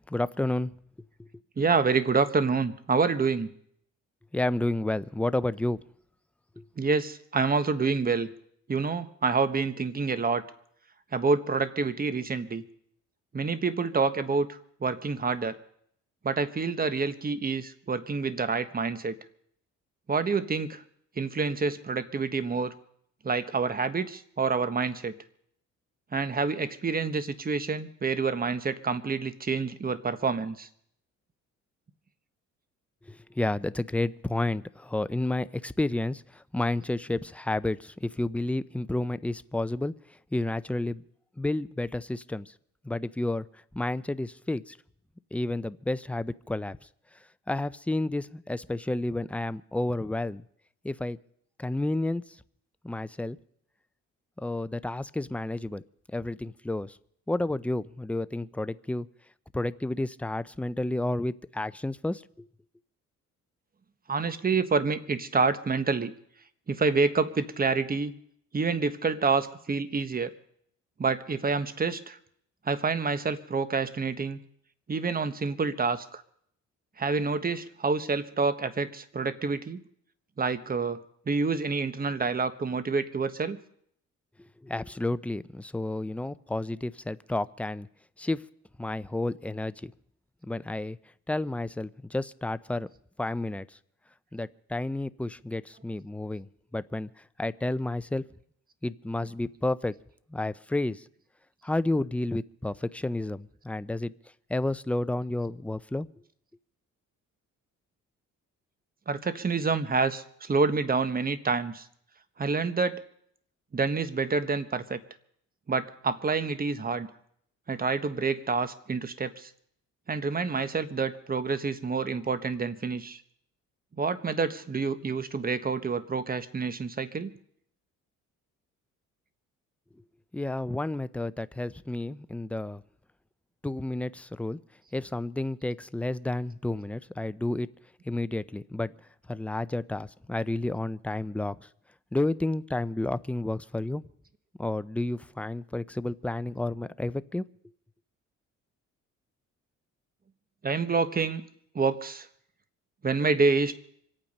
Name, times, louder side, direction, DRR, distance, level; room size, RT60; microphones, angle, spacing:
voice 1, 0.1-0.7 4.3-5.8 6.6-6.7 33.1-39.9 40.3-41.0 41.4-42.5 42.8-43.5 43.7-44.8 45.3-46.8 47.5-50.4 50.8-51.2 51.6-52.4 52.8-53.4 54.4-55.8 56.1-57.0 57.3-59.1 59.5-62.5 84.4-87.9 88.2-88.4 88.8-89.9 90.4-91.0 91.3-92.9 93.2-93.8 94.3-97.1 97.4-98.2 98.8-99.9 100.3-101.0 101.6-104.1 104.5-106.1 130.3-132.8 133.6-134.6 134.9-137.7 138.0-138.9 139.3-141.7 142.1-144.0 144.6-147.5, left 2 dB, 5° left, 15 dB, 0.5 m, -31 dB
voice 2, 1.6-3.5 6.8-8.3 8.7-10.4 11.1-12.6 13.3-15.6 16.2-19.1 20.1-20.8 21.2-22.7 23.2-25.1 26.1-30.7 64.1-66.1 66.7-68.1 68.5-70.3 71.0-72.2 72.6-74.4 74.9-76.2 77.0-79.8 80.4-81.0 81.3-83.6 109.1-111.9 112.4-113.0 113.7-115.0 115.7-117.1 117.7-119.5 120.1-123.2 124.0-127.3 150.6-151.4 151.7-152.3 153.0-153.8, right 4 dB, 30° right, 12 dB, 1.3 m, -27 dB
25.5 x 8.9 x 5.4 m, 0.66 s
cardioid pair, 90°, 30 cm